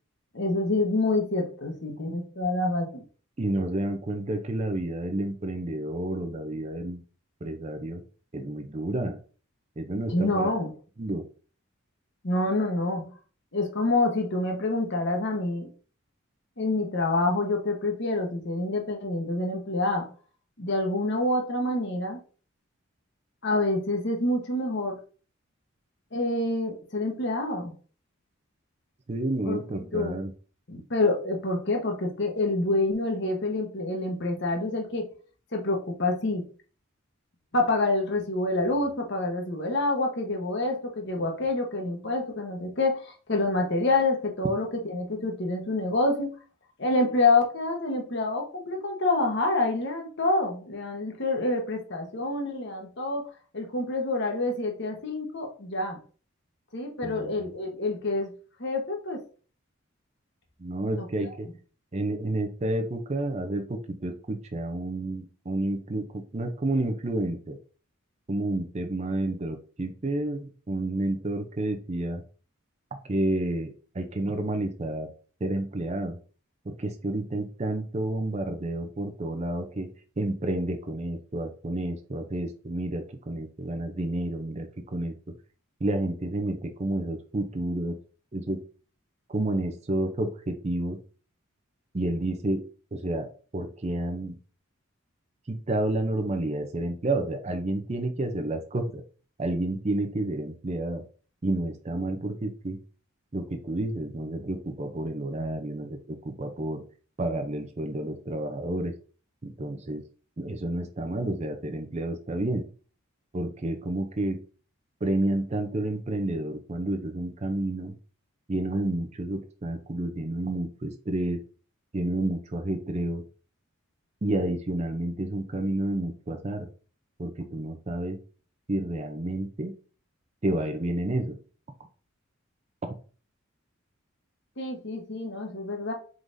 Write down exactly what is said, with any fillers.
Eso sí es muy cierto, sí, tienes toda la razón. Y no se dan cuenta que la vida del emprendedor o la vida del empresario es muy dura. Eso no Sí, está para todo no, el mundo. no, no, no. Es como si tú me preguntaras a mí en mi trabajo, yo qué prefiero, si ser independiente o ser empleado. De alguna u otra manera, a veces es mucho mejor eh, ser empleado. Sí, no, Porque tú, total. pero eh, ¿por qué? Porque es que el dueño, el jefe, el, emple- el empresario es el que se preocupa sí para pagar el recibo de la luz, para pagar el recibo del agua, que llegó esto, que llegó aquello, que el impuesto, que no sé qué, que los materiales, que todo lo que tiene que surtir en su negocio. El empleado, ¿qué hace? El empleado cumple con trabajar, ahí le dan todo, le dan eh, prestaciones, le dan todo, él cumple su horario de siete a cinco, ya, ¿sí? Pero el, Sí. el, el que es jefe, pues No, es no que hay que, puede. en, en esta época, hace poquito escuché a un, un influ- no es como un influencer, como un tema del dropshipper, un mentor que decía que hay que normalizar ser empleado, porque es que ahorita hay tanto bombardeo por todo lado que emprende con esto, haz con esto, haz esto, mira que con esto ganas dinero, mira que con esto, y la gente se mete como esos futuros, esos, como en esos objetivos, y él dice, o sea, ¿por qué han quitado la normalidad de ser empleado? O sea, alguien tiene que hacer las cosas, alguien tiene que ser empleado y no está mal porque es que lo que tú dices, no se preocupa por el horario, no se preocupa por pagarle el sueldo a los trabajadores. Entonces, eso no está mal, o sea, ser empleado está bien, porque como que premian tanto el emprendedor cuando eso es un camino lleno de muchos obstáculos, lleno de mucho estrés, lleno de mucho ajetreo y adicionalmente es un camino de mucho azar, porque tú no sabes si realmente te va a ir bien en eso. Sí, sí, sí, no, eso es verdad.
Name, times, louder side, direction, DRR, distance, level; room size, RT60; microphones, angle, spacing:
voice 1, 0.3-3.0 10.1-10.7 12.2-13.1 13.5-15.7 16.6-20.1 20.6-22.2 23.4-25.0 26.1-27.7 29.4-29.6 29.9-30.2 30.7-35.1 35.5-36.5 37.5-46.3 46.8-53.3 53.5-56.0 56.7-58.3 58.6-59.2 60.9-61.1 134.6-135.9, left 2 dB, 55° left, 2 dB, 1.1 m, -27 dB
voice 2, 3.4-7.0 7.4-8.0 8.3-9.2 9.8-10.5 11.0-11.2 29.1-30.3 57.0-57.3 60.6-61.5 61.9-67.6 68.3-72.2 73.1-75.1 75.4-76.2 76.7-79.9 80.2-85.1 85.8-88.0 88.3-88.6 89.3-91.0 91.9-92.6 92.9-94.3 95.5-99.0 99.4-101.0 101.4-102.8 103.3-106.8 107.2-108.9 109.4-110.0 110.4-112.6 113.3-114.4 115.0-117.9 118.5-121.4 121.9-123.2 124.2-126.7 127.2-128.2 128.7-129.7 130.4-131.4, right 1 dB, 30° right, 5 dB, 0.5 m, -30 dB
4.7 x 3.8 x 2.6 m, 0.39 s
head